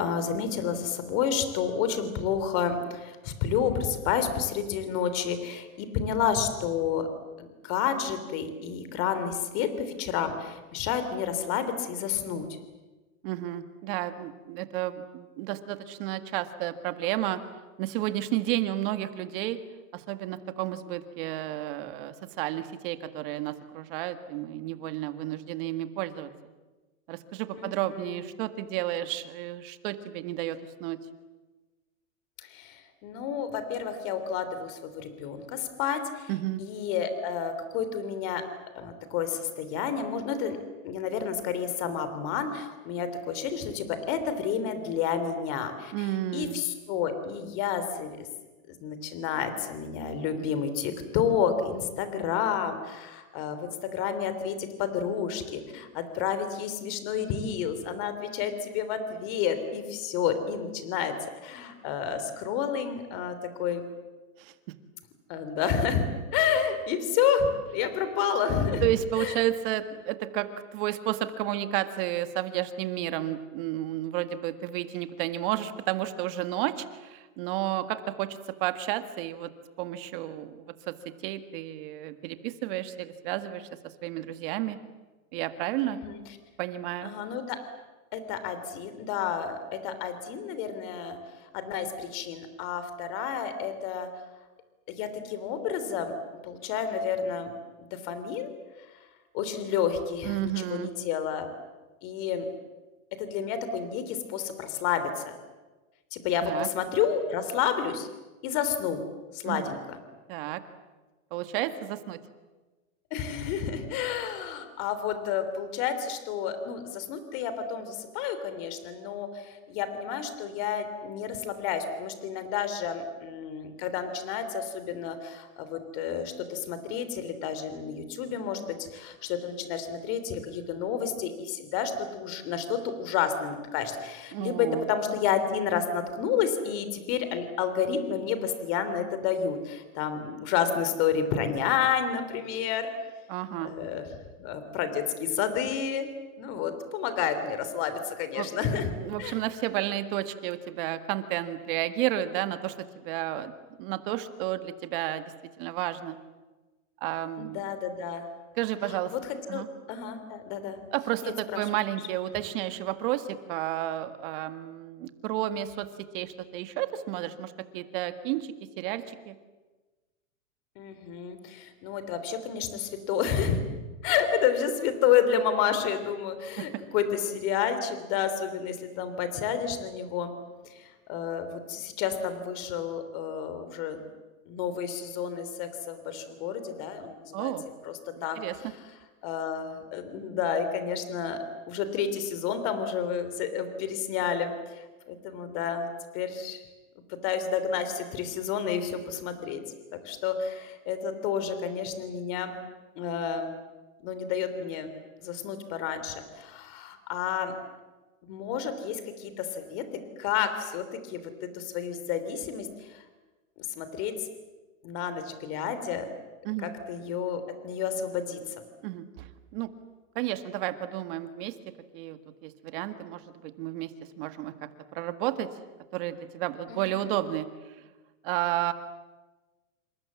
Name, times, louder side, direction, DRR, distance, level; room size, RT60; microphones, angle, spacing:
voice 1, 0.0-7.1 7.4-12.4 27.6-28.2 32.4-36.3 36.6-38.4 38.7-40.6 40.8-46.1 46.3-48.3 48.7-61.1 61.4-63.8 65.3-67.5 67.7-68.9 69.2-69.3 85.8-86.2 87.0-87.6 88.1-91.2 91.5-94.1 94.9-96.1 96.4-97.5 97.9-98.5 99.3-101.5 102.0-102.4 103.2-105.3 106.1-108.1 108.4-109.0 109.3-110.0 113.1-142.9 143.6-144.0 144.4-146.1 146.4-148.9 149.2-149.3 157.4-158.3 159.1-160.8 161.2-161.6 170.8-173.6 174.0-180.3 180.7-184.0 184.5-187.5 187.8-187.9 188.2-188.4 189.2-195.9 196.1-196.6 197.2-199.6 200.0-202.6 203.0-203.5 204.0-204.9 205.2-207.5 208.3-209.8 210.2-213.0 213.6-214.1 214.8-216.1 216.6-218.4 226.7-227.1, left 8 dB, 35° left, 10 dB, 3.3 m, -30 dB
voice 2, 13.2-17.4 17.8-19.6 19.9-26.3 27.1-31.0 36.3-36.6 45.9-46.6 64.4-64.5 68.8-79.5 79.8-81.0 81.2-84.8 85.3-86.0 86.6-87.1 100.2-100.9 106.4-106.7 109.4-109.7 110.3-110.6 111.3-112.2 134.3-134.9 143.3-143.7 148.4-148.5 149.0-153.5 153.8-155.2 155.6-156.2 157.0-157.6 158.6-159.1 159.5-159.7 160.9-169.4 176.6-176.7 187.3-187.6 188.2-188.6 216.4-216.7 218.8-219.7 220.2-221.6 221.9-223.9 224.2-224.5 224.9-225.5 225.9-227.5 228.2-228.7, right 14 dB, 40° right, 10 dB, 1.9 m, -32 dB
28.0 x 27.0 x 7.5 m, 1.2 s
hypercardioid pair, 155°, 41 cm